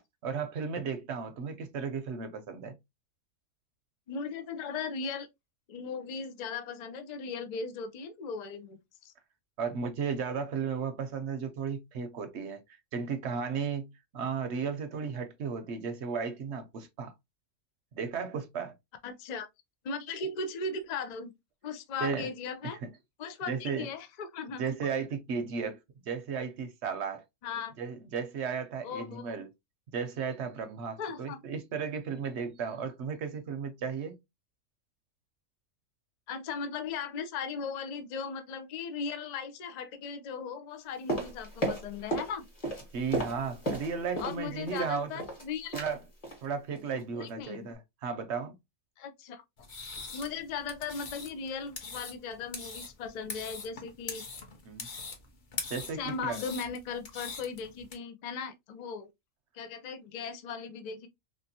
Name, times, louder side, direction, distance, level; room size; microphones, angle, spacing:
voice 1, 0.2-2.8 9.6-17.1 17.9-18.7 22.0-22.3 22.8-22.9 23.5-23.9 24.6-25.8 26.1-27.2 27.8-29.5 29.9-34.2 42.9-45.2 45.7-46.0 46.4-48.5 54.7-54.9 55.7-56.4, right 6 dB, 65° right, 0.8 m, -34 dB
voice 2, 4.1-5.3 5.7-9.1 19.0-19.5 19.8-21.3 21.6-22.8 23.2-24.6 27.4-27.7 28.8-29.4 31.0-31.4 36.3-42.5 44.2-45.8 47.1-47.7 49.0-49.4 50.1-54.2 56.0-59.1 59.5-61.1, left 5 dB, 85° left, 0.3 m, -38 dB
sound 1, 41.1-42.3 42.6-44.4 44.7-45.4 45.7-45.9 46.2-46.4 46.8-47.0 47.3-47.4, right 1 dB, 30° left, 1.2 m, -34 dB
sound 2, 49.6-57.9, left 4 dB, 45° left, 0.7 m, -42 dB
3.2 x 2.9 x 2.7 m
omnidirectional pair, 1.4 m